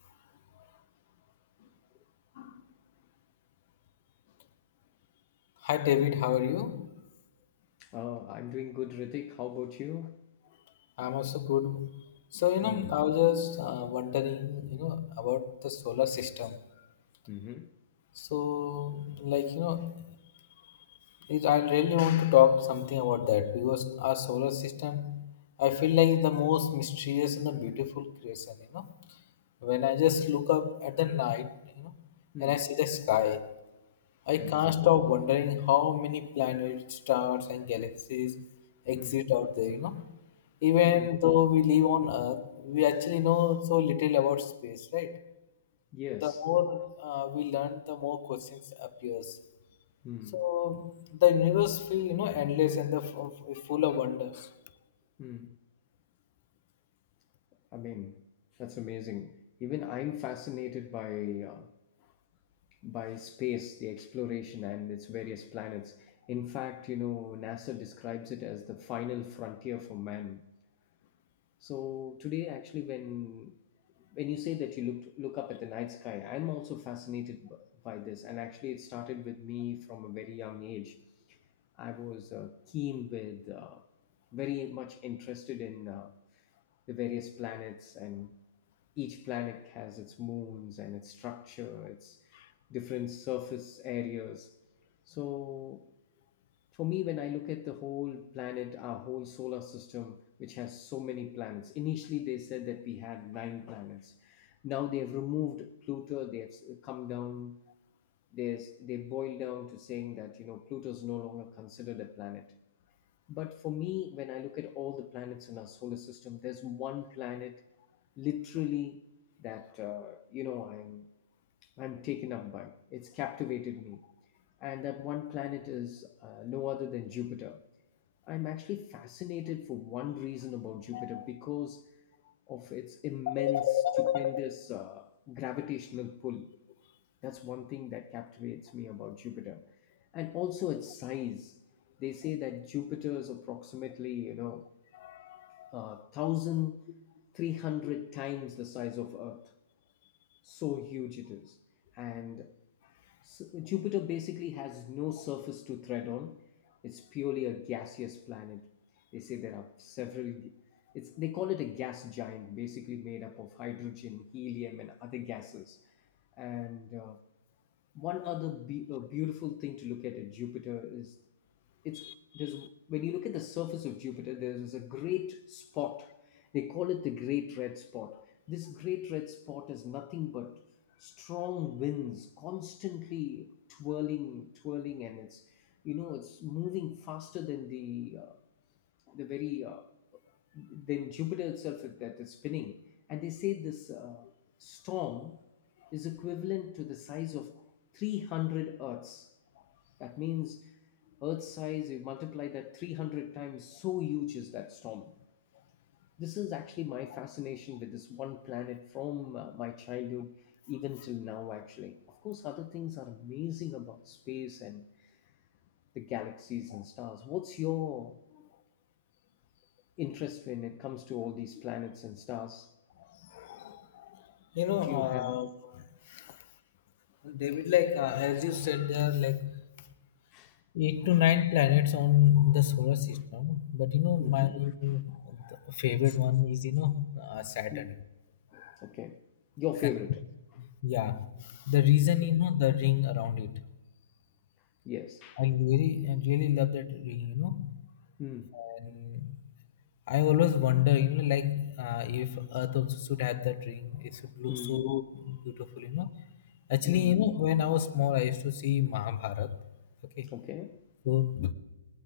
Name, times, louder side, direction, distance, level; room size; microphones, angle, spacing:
voice 1, 5.6-6.9 11.0-11.9 12.3-16.6 18.2-20.1 21.3-25.2 25.6-28.9 29.6-31.9 32.4-33.5 34.3-38.4 38.9-40.0 40.6-45.2 46.2-49.4 50.3-54.5 130.9-131.3 133.3-134.4 145.0-145.7 223.3-224.1 224.5-225.5 225.7-225.8 226.1-226.3 227.2-229.6 230.7-237.9 238.6-238.7 240.6-241.3 241.7-243.6 245.4-247.8 248.5-249.4 250.1-256.1 256.7-259.5 260.2-260.3 261.1-261.5, left 12 dB, 45° left, 1.0 m, -28 dB
voice 2, 7.8-10.2 12.6-12.8 17.3-17.7 32.3-32.6 34.4-34.8 38.9-39.2 40.8-41.1 45.9-46.5 50.0-50.4 55.2-55.5 57.7-58.2 58.5-61.7 62.8-70.4 71.6-73.5 74.1-81.0 81.3-81.4 81.8-83.8 84.3-86.4 86.9-88.3 89.0-92.4 92.7-94.5 95.1-95.9 96.7-107.6 108.3-112.5 113.3-117.6 118.2-119.0 119.4-121.1 121.6-124.0 124.6-127.7 128.3-131.9 132.5-136.5 137.2-139.6 140.1-141.6 142.0-144.7 145.7-146.9 147.3-149.5 150.4-151.6 151.9-152.5 153.2-156.4 156.8-158.6 159.1-160.6 160.9-165.9 166.4-167.2 167.9-171.2 171.8-180.6 181.0-188.4 189.1-189.9 190.5-192.8 193.1-194.3 194.6-195.4 195.9-197.6 197.9-199.4 200.0-200.8 201.2-205.1 206.2-210.4 210.7-215.2 215.9-218.5 220.0-222.7 224.8-225.4 226.3-226.4 230.3-230.6 231.1-231.2 233.1-233.2 234.2-235.0 236.1-236.2 237.7-238.0 238.5-239.2 239.6-240.2 240.5-240.6 244.9-245.5 248.2-248.5 254.5-254.8 256.8-257.2 260.2-260.8, left 14 dB, 30° left, 0.6 m, -38 dB
19.5 x 12.0 x 4.0 m
hypercardioid pair, 140°, 0 cm